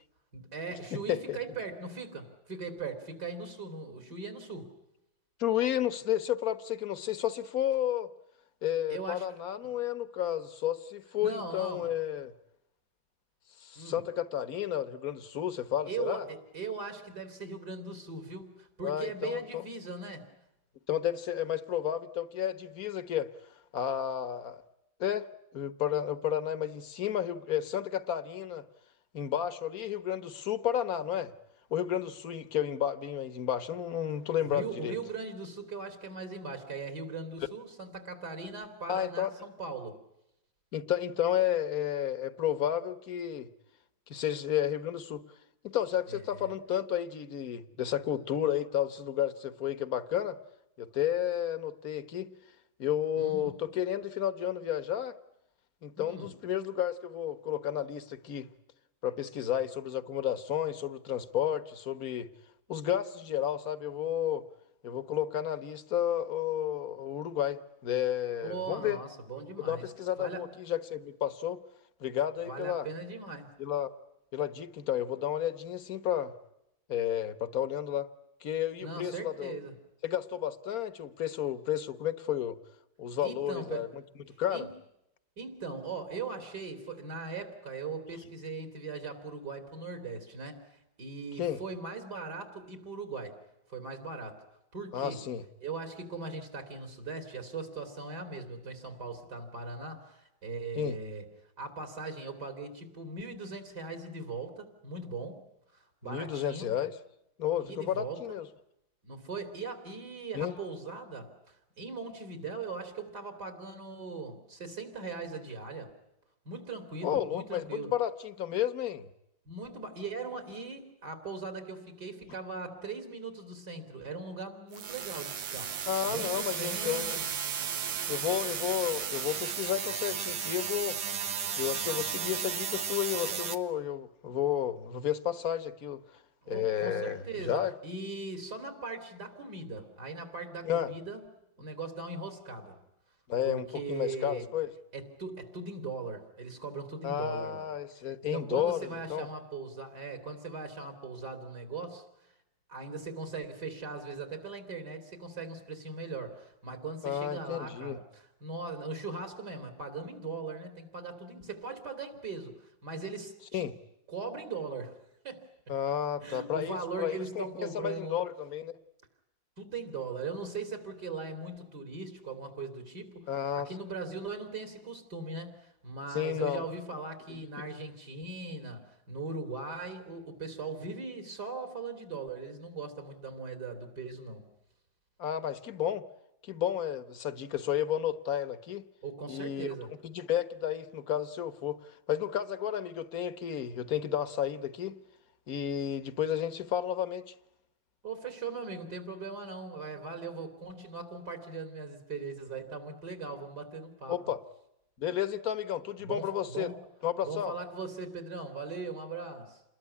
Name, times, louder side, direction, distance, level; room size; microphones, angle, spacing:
voice 1, 0.3-4.7 8.9-9.3 11.2-11.9 13.8-14.0 15.9-20.3 34.4-40.0 46.1-46.5 53.2-53.6 56.0-56.4 68.4-69.9 70.2-70.6 72.5-73.5 78.8-79.7 83.2-83.9 84.5-84.7 85.4-93.4 93.7-94.4 94.7-95.2 95.6-101.3 101.6-105.4 105.7-106.8 107.6-108.2 109.0-115.9 116.5-117.9 119.5-127.3 133.3-133.4 136.4-141.2 141.6-142.8 143.4-144.5 144.9-147.7 148.3-152.0 152.7-163.7 164.1-165.0 165.2-165.4 166.2-168.2 169.6-184.5 189.0-189.9 198.0-204.2 206.0-206.8 207.2-209.6, right 4 dB, 60° right, 3.9 m, -40 dB
voice 2, 0.9-1.4 5.4-8.1 8.6-12.3 13.6-16.2 18.8-19.6 20.9-23.3 23.7-24.6 25.0-28.6 29.1-31.3 31.7-35.0 38.9-39.3 40.7-43.5 44.1-45.2 45.6-50.4 50.8-52.3 52.8-55.1 55.8-58.5 59.0-62.3 62.7-64.4 64.8-69.0 69.6-71.6 72.0-72.9 73.6-73.9 74.3-76.3 76.9-78.1 78.4-79.6 80.0-82.6 83.0-84.0 84.4-84.7 91.4-91.6 94.9-95.4 100.7-101.0 106.0-106.9 107.4-108.5 110.3-110.5 117.0-119.1 125.9-127.2 128.1-131.0 131.6-136.0 136.5-137.7 140.6-140.9 143.3-144.7 147.0-149.3 157.0-158.0 163.5-163.7 165.7-168.7 173.3-173.7 176.1-176.6 177.6-177.7 185.2-186.0 186.4-188.8 189.3-189.7 190.0-195.0 195.5-197.3 204.1-204.4 205.0-206.7 207.0-207.5, left 10 dB, 55° left, 1.7 m, -32 dB
sound 1, 124.7-133.6, right 7 dB, 90° right, 2.1 m, -34 dB
28.5 x 21.5 x 9.8 m
omnidirectional pair, 2.0 m